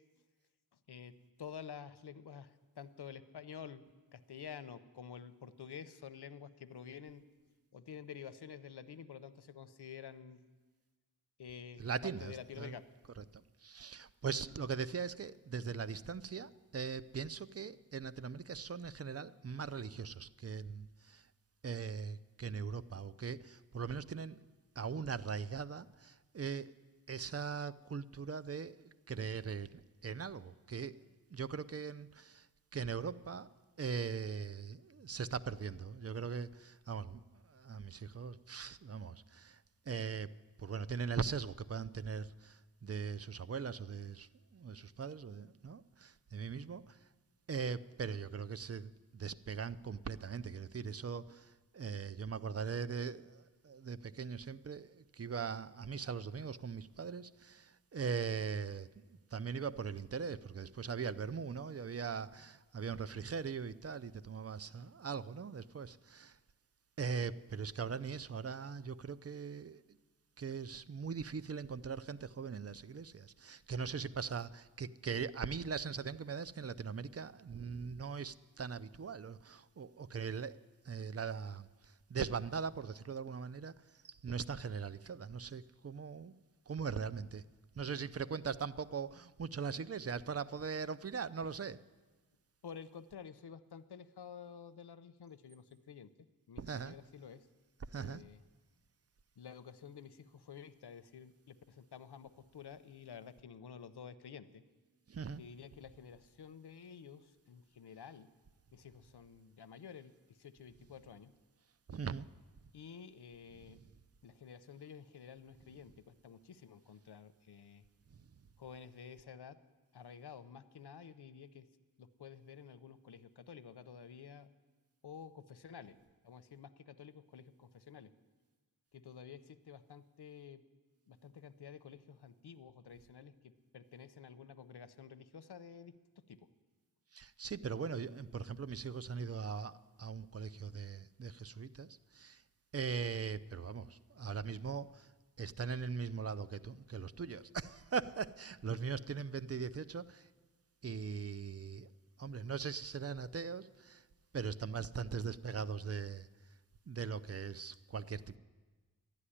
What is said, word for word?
eh, todas las lenguas, tanto el español, castellano como el portugués, son lenguas que provienen o tienen derivaciones del latín y por lo tanto se consideran eh, latinas de Latinoamérica. Correcto. Pues lo que decía es que desde la distancia eh, pienso que en Latinoamérica son en general más religiosos que en, eh, que en Europa, o que por lo menos tienen aún arraigada eh, esa cultura de creer en, en algo, que yo creo que en, que en Europa eh, se está perdiendo. Yo creo que, vamos, a mis hijos, vamos, eh, pues bueno, tienen el sesgo que puedan tener de sus abuelas o de, o de sus padres, o de, ¿no? de mí mismo, eh, pero yo creo que se despegan completamente. Quiero decir, eso, eh, yo me acordaré de, de pequeño siempre, que iba a misa los domingos con mis padres, eh, también iba por el interés, porque después había el vermú, ¿no? Y había, había un refrigerio y tal, y te tomabas algo, ¿no? Después. Eh, pero es que ahora ni eso, ahora yo creo que que es muy difícil encontrar gente joven en las iglesias, que no sé si pasa, que, que a mí la sensación que me da es que en Latinoamérica no es tan habitual, o, o, o que el, eh, la desbandada, por decirlo de alguna manera, no es tan generalizada. No sé cómo, cómo es realmente. No sé si frecuentas tampoco mucho las iglesias para poder opinar, no lo sé. Por el contrario, soy bastante alejado de la religión, de hecho yo no soy creyente, mi señora sí lo es. Eh, La educación de mis hijos fue mixta, es decir, les presentamos ambas posturas y la verdad es que ninguno de los dos es creyente. Uh-huh. Y diría que la generación de ellos, en general, mis hijos son ya mayores, dieciocho y veinticuatro años, uh-huh. y eh, la generación de ellos en general no es creyente. Cuesta muchísimo encontrar eh, jóvenes de esa edad arraigados. Más que nada yo te diría que los puedes ver en algunos colegios católicos, acá todavía, o confesionales, vamos a decir más que católicos, colegios confesionales, que todavía existe bastante, bastante cantidad de colegios antiguos o tradicionales que pertenecen a alguna congregación religiosa de distintos tipos. Sí, pero bueno, yo, por ejemplo, mis hijos han ido a, a un colegio de, de jesuitas, eh, pero vamos, ahora mismo están en el mismo lado que tú, que los tuyos. Los míos tienen veinte y dieciocho y, hombre, no sé si serán ateos, pero están bastante despegados de, de lo que es cualquier tipo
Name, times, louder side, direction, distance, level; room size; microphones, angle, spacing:
voice 1, 1.4-3.8 4.1-7.2 7.7-10.4 11.4-12.8 92.6-96.1 96.5-97.5 97.9-98.4 99.4-104.6 105.4-108.3 108.7-110.1 110.4-111.3 112.7-113.8 114.2-117.8 118.6-119.6 119.9-121.7 122.0-124.5 125.0-126.0 126.2-128.1 128.9-130.6 131.1-133.3 133.7-135.9 136.3-136.4, left 7 dB, 85° left, 0.6 m, -51 dB
voice 2, 11.8-12.8 13.2-13.3 13.6-21.2 21.6-24.4 24.8-26.7 27.1-28.8 29.1-31.0 31.3-32.5 32.7-33.5 33.8-37.2 37.5-39.6 39.9-40.3 40.6-47.0 47.5-59.0 59.3-66.4 67.0-69.8 70.4-80.6 80.9-81.7 82.1-83.7 84.0-86.3 86.7-87.4 87.8-91.8 96.6-97.0 97.9-98.2 105.1-105.4 111.9-112.3 113.6-113.7 137.1-142.4 142.7-145.1 145.4-150.3 150.8-151.9 152.2-154.0 154.3-156.3 156.9-158.4, right 6 dB, 40° right, 0.5 m, -40 dB
12.0 x 10.0 x 9.9 m
wide cardioid pair, 50°, 39 cm